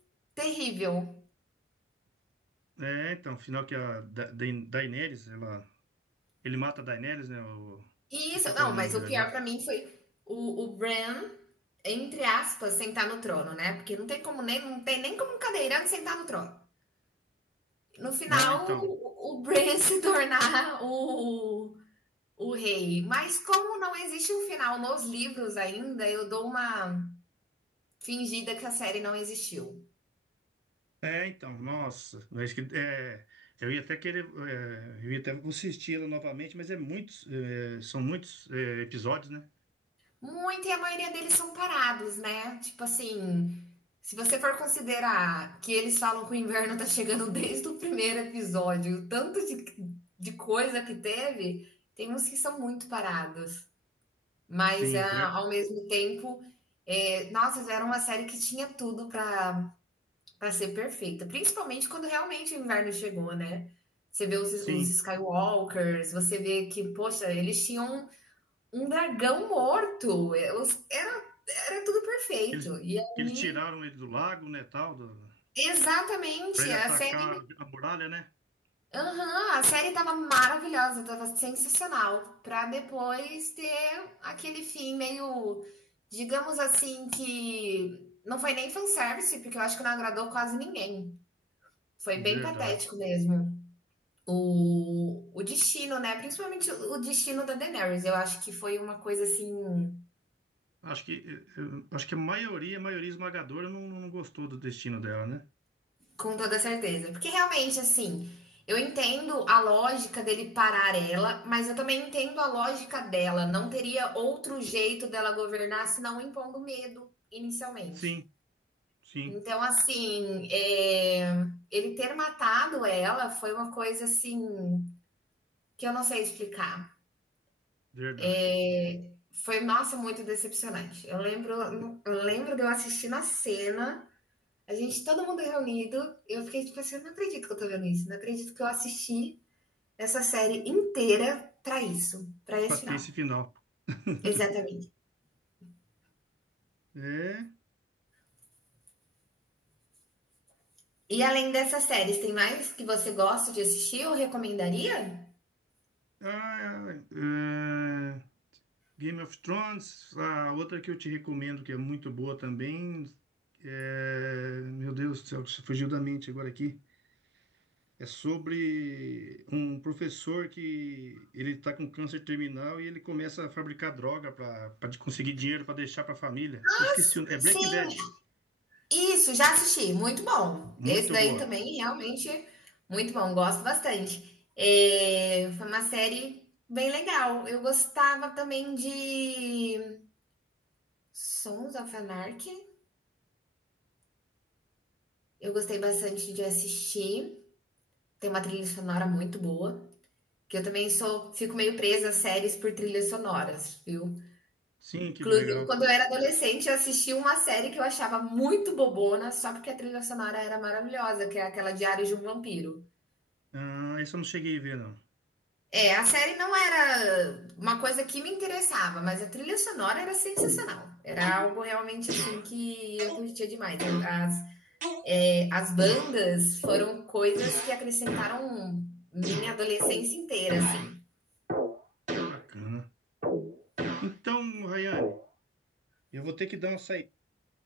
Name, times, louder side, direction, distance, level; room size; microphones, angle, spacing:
voice 1, 0.4-1.2 8.1-10.0 10.3-11.4 11.8-16.6 18.0-21.8 22.4-27.2 28.0-29.8 40.2-43.7 44.1-51.7 52.0-53.6 54.5-56.5 56.9-59.7 60.4-63.7 64.1-68.1 68.7-73.6 75.5-77.4 78.9-85.8 86.1-91.2 92.0-93.7 94.3-100.0 106.2-117.1 117.3-118.0 119.3-124.9 125.8-126.9 128.2-129.1 129.4-134.1 134.7-139.3 140.0-143.0 144.2-144.8 145.6-145.7 151.1-155.2 176.6-177.0 177.5-178.1 178.9-182.6 182.9-190.0 191.1-192.7 195.4-197.4 198.2-199.9 200.5-204.3 205.2-212.8 215.7-224.6 225.0-231.0, equal, ahead, 1.0 m, -30 dB
voice 2, 2.8-5.7 6.4-7.9 8.3-9.3 18.3-18.9 31.0-39.5 54.8-55.3 64.6-64.9 72.5-72.7 73.2-75.3 76.6-78.3 92.2-92.8 100.8-105.5 117.9-118.2 119.1-119.4 127.9-128.4 142.7-143.5 143.9-144.4 146.9-147.5 156.2-158.2 159.0-163.1 163.6-166.8 168.0-178.0 180.8-181.4 204.8-205.7 213.5-215.0 232.3-232.9 234.0-235.2 236.1-237.0, right 3 dB, 75° right, 0.7 m, -35 dB
sound 1, 220.4-220.7 221.2-221.5 222.1-222.4 223.0-223.3 223.8-224.1 224.8-225.3 225.8-226.2 226.6-226.9 227.3-227.8 228.1-228.4 229.2-230.1 230.5-230.9 231.5-231.8 232.1-232.4 233.2-234.1 234.9-235.2, right 1 dB, 45° right, 1.1 m, -33 dB
5.3 x 2.6 x 3.0 m
head